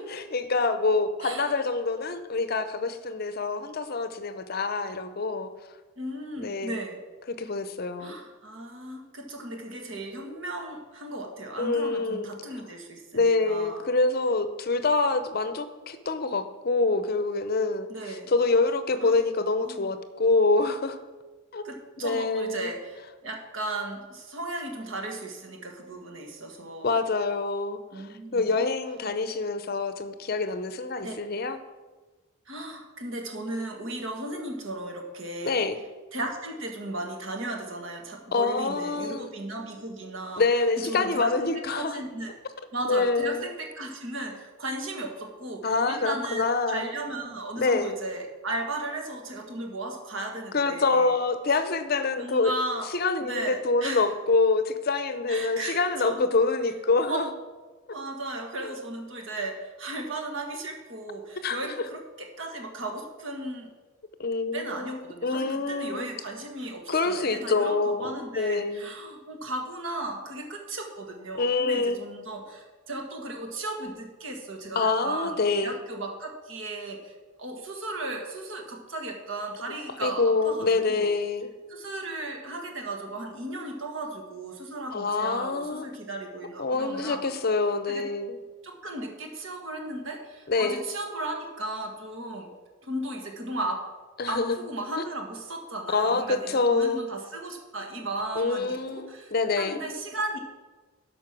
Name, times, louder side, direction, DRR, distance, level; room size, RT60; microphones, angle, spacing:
voice 1, 0.0-5.5 6.4-6.8 7.4-8.2 11.6-12.3 13.1-21.0 21.5-21.6 22.0-22.7 26.8-28.1 28.3-31.6 35.4-35.8 38.3-39.3 40.4-42.0 42.8-43.4 45.6-46.9 47.6-48.0 50.5-52.5 52.9-57.3 58.6-58.7 61.4-61.6 64.2-66.1 66.9-68.9 71.4-72.0 74.8-75.7 80.0-81.5 84.9-85.8 86.6-88.4 90.5-90.8 94.2-94.6 95.9-97.0 98.4-99.8, left 3 dB, 45° left, 11 dB, 0.6 m, -26 dB
voice 2, 1.2-1.6 6.0-7.0 8.0-13.8 17.9-18.3 19.0-20.0 21.6-27.0 27.9-28.6 31.0-31.1 32.5-35.7 36.1-40.4 40.8-42.4 42.7-51.1 52.1-52.9 53.2-54.0 55.3-56.2 57.1-57.3 57.9-63.7 64.5-81.1 81.7-87.2 87.9-88.1 88.6-92.5 92.8-93.8 94.3-100.4, right 2 dB, 65° right, 2 dB, 1.8 m, -36 dB
12.5 x 5.2 x 6.0 m, 1.3 s
head